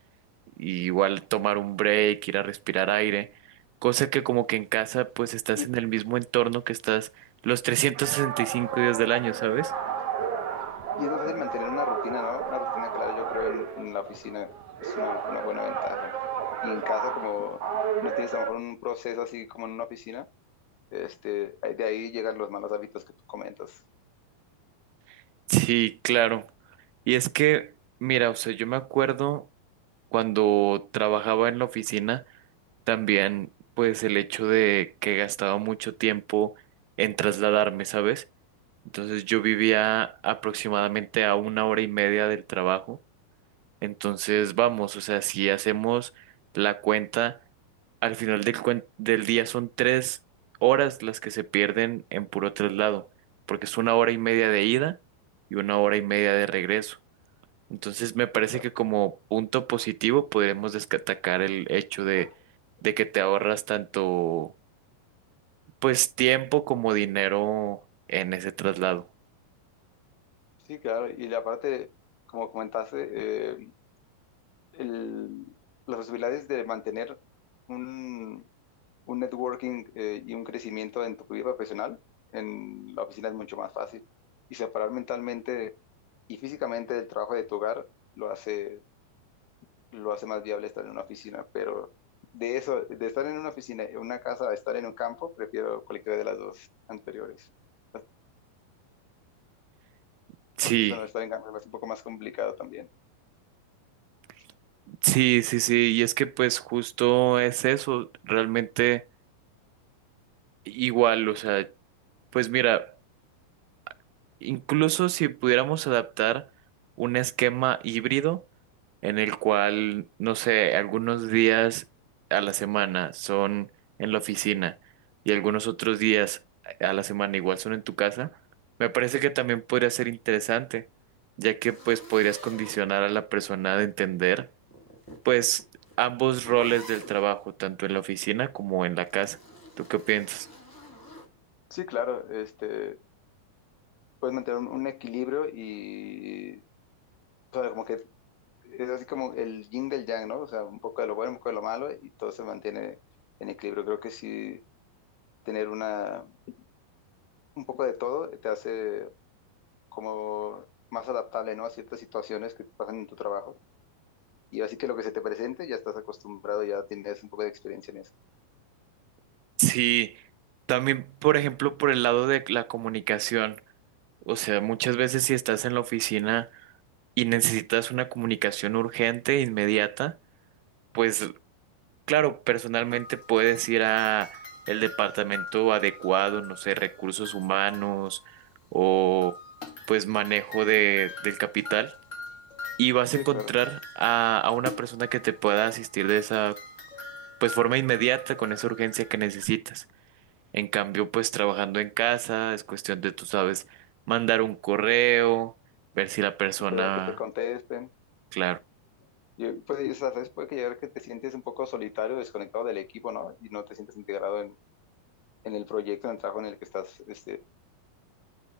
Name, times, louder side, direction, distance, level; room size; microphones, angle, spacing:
voice 1, 0.6-3.3 3.8-7.1 7.4-9.7 25.5-26.5 27.1-27.7 28.0-29.4 30.1-32.2 32.9-33.5 33.8-36.5 37.0-38.3 38.9-43.0 43.8-46.2 46.6-47.4 48.0-50.2 50.6-53.1 53.5-55.0 55.5-57.0 57.7-62.3 62.8-64.5 65.8-67.8 68.1-69.0 100.6-101.0 104.9-109.0 110.7-111.7 112.3-112.9 114.4-116.5 117.0-118.5 119.0-121.8 122.3-123.7 124.0-124.8 125.3-126.4 126.6-128.3 128.8-130.8 131.4-134.5 135.3-135.6 136.0-139.4 139.8-140.5 169.6-170.2 170.7-173.6 174.3-176.5 177.2-180.1 180.9-181.3 182.1-184.4 184.7-188.2 188.7-189.4 189.9-192.0 192.8-196.6 197.4-199.8 200.5-203.6 204.1-205.5 206.0-207.1 208.3-208.6, right 16 dB, 85° right, 2.5 m, -25 dB
sound 1, 7.9-18.5, right 8 dB, 70° right, 1.4 m, -32 dB
voice 2, 11.0-14.5 14.8-16.1 16.6-17.6 18.0-20.3 20.9-23.0 23.3-23.8 58.5-58.6 62.1-62.3 70.7-71.9 72.3-73.7 74.7-75.5 75.9-77.2 77.7-78.5 79.1-82.0 82.3-84.0 84.5-85.7 86.3-87.8 88.2-88.8 89.9-91.9 92.3-97.5 97.9-98.0 100.6-102.9 141.7-143.0 144.2-146.6 147.5-148.1 148.6-152.9 153.4-154.6 155.5-156.3 157.6-159.1 159.9-160.7 160.9-163.5 164.5-168.1 193.2-193.5 206.7-207.9 209.4-214.6 215.4-217.4, left 11 dB, 85° left, 2.8 m, -33 dB
sound 2, 131.6-133.4 134.6-137.3 139.0-141.3, equal, 10° left, 1.3 m, -46 dB
sound 3, 182.8-188.2 189.2-199.4, left 4 dB, 60° left, 0.8 m, -42 dB
10.5 x 4.1 x 3.7 m
omnidirectional pair, 4.2 m